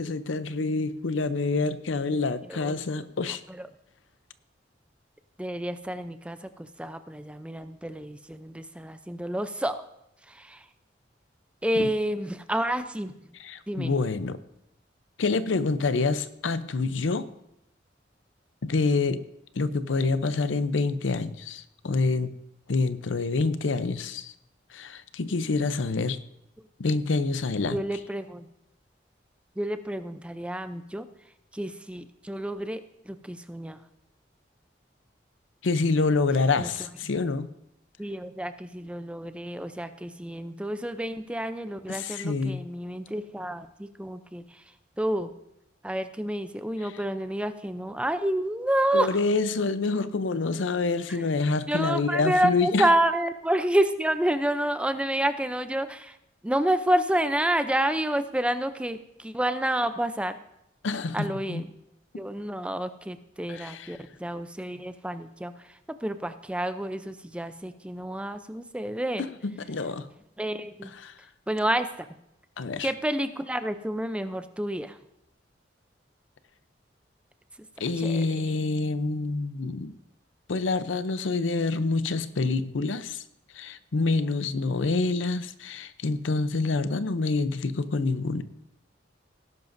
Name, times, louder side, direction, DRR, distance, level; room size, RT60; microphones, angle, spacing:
voice 1, 0.0-3.4 11.8-11.9 13.4-14.4 15.2-17.3 18.6-19.2 19.6-22.3 22.7-24.3 24.7-26.2 26.8-27.8 35.6-37.5 41.9-42.7 48.9-52.8 60.8-61.7 63.5-64.0 69.2-70.1 71.0-71.1 72.6-72.9 77.8-79.9 80.5-83.2 83.5-88.4, left 3 dB, 85° left, 13 dB, 0.6 m, -27 dB
voice 2, 2.4-2.8 3.5-3.7 5.4-9.8 10.3-10.7 11.6-13.1 13.7-14.0 27.7-28.5 29.6-31.1 31.5-33.8 36.6-36.7 38.0-44.6 45.0-45.3 45.8-49.2 51.1-51.2 51.7-56.2 56.4-60.4 61.1-61.7 62.1-69.2 70.4-70.9 71.5-72.1 72.8-75.0 78.0-78.5, right 1 dB, 5° right, 10 dB, 0.5 m, -29 dB
18.0 x 11.0 x 2.6 m, 0.80 s
head